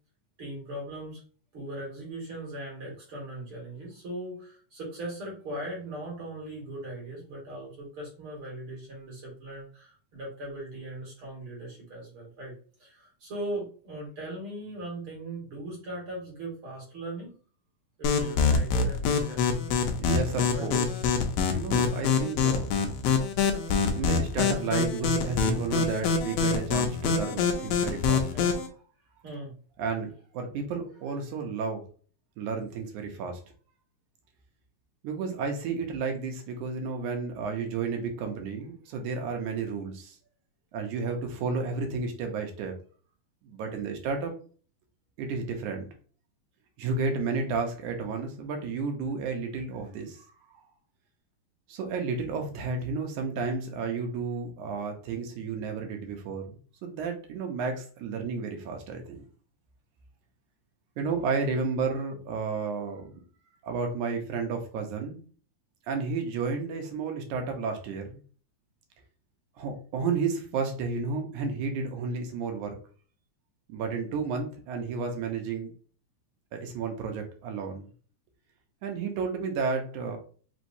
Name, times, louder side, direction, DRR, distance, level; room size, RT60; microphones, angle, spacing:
voice 1, 0.4-1.2 1.5-17.4 18.0-19.6 20.5-21.0 21.9-22.1 24.0-24.3 27.0-27.3 28.3-28.6 29.2-29.5, right 1 dB, 45° right, -4 dB, 2.3 m, -39 dB
sound 1, 18.0-28.7, left 5 dB, 80° left, 1.4 m, -25 dB
voice 2, 20.1-20.8 21.5-22.7 23.9-28.6 29.8-31.8 32.4-33.4 35.0-40.2 40.7-42.8 43.4-44.3 45.2-45.9 46.8-50.2 51.7-56.6 56.8-59.2 61.0-63.2 63.6-65.2 65.9-68.1 69.6-72.8 73.7-75.7 76.5-77.9 78.8-80.2, right 4 dB, 75° right, 3 dB, 2.2 m, -32 dB
5.3 x 3.0 x 2.6 m, 0.40 s
omnidirectional pair, 3.6 m